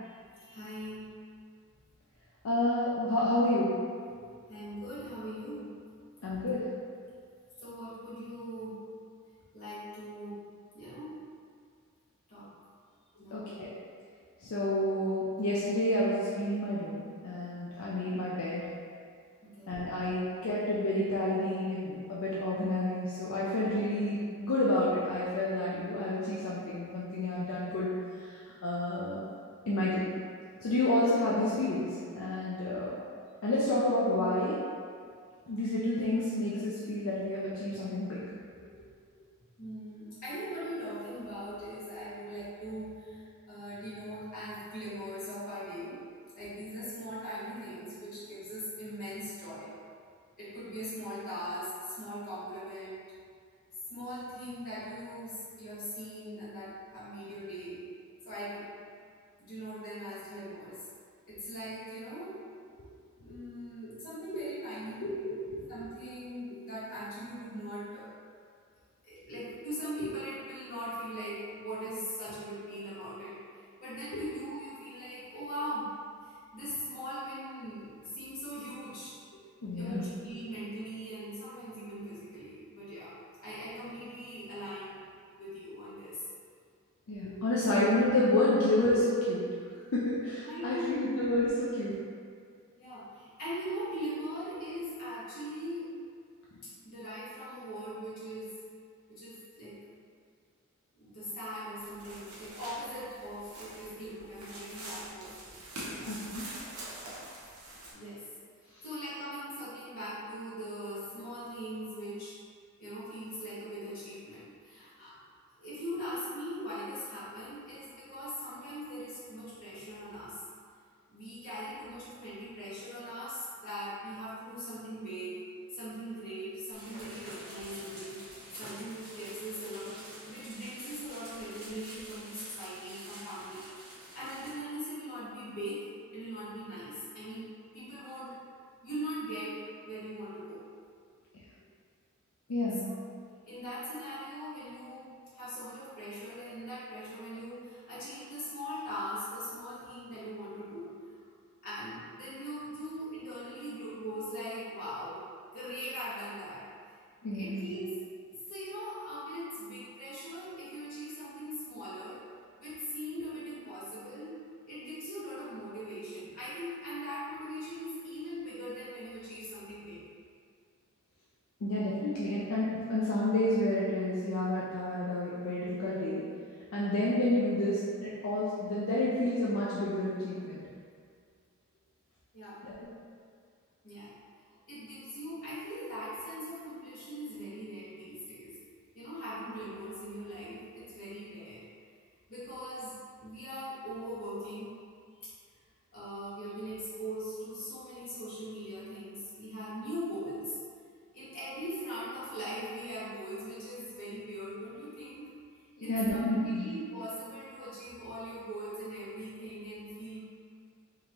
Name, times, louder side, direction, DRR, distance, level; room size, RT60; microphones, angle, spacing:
voice 1, 0.0-1.1 4.5-5.7 7.6-8.8 9.5-10.4 10.7-11.2 12.3-12.5 13.2-13.6 19.4-19.7 39.6-46.0 46.3-49.7 50.4-53.0 53.9-57.8 58.2-58.7 59.4-60.9 61.2-62.4 63.2-65.1 65.7-68.1 69.0-75.9 76.2-79.2 79.8-83.1 83.4-85.0 85.3-86.2 90.4-91.0 92.8-95.9 96.6-98.6 99.1-99.8 100.9-105.3 105.8-106.2 107.9-108.2 108.8-112.4 112.8-115.1 115.6-120.4 121.1-125.4 125.7-128.2 128.5-133.7 134.1-138.3 138.8-140.6 142.8-143.0 143.4-150.9 151.6-155.2 155.5-157.0 157.3-158.0 158.5-162.2 162.6-164.4 164.7-170.0 180.6-180.7 182.3-182.6 183.8-184.1 184.4-188.6 188.9-191.6 192.3-194.8 195.9-200.6 201.1-205.3 205.8-210.2, equal, 40° left, -11 dB, 1.4 m, -41 dB
voice 2, 2.4-3.8 6.2-6.6 13.3-13.7 14.4-18.7 19.7-27.9 28.2-29.2 29.7-30.1 30.6-33.0 33.4-34.6 35.5-38.2 65.0-65.9 66.5-66.6 70.0-70.1 79.6-80.1 87.1-89.5 89.9-91.9 106.1-106.4 142.5-142.9 157.2-157.6 171.6-176.2 176.7-180.6 182.6-182.9 205.8-206.7, left 1 dB, 65° left, -6 dB, 0.5 m, -30 dB
sound 1, 101.8-107.9, right 1 dB, 75° right, 0.8 m, -45 dB
sound 2, 126.7-134.5, right 1 dB, 45° right, 1.4 m, -48 dB
3.6 x 2.9 x 2.9 m, 2.2 s
head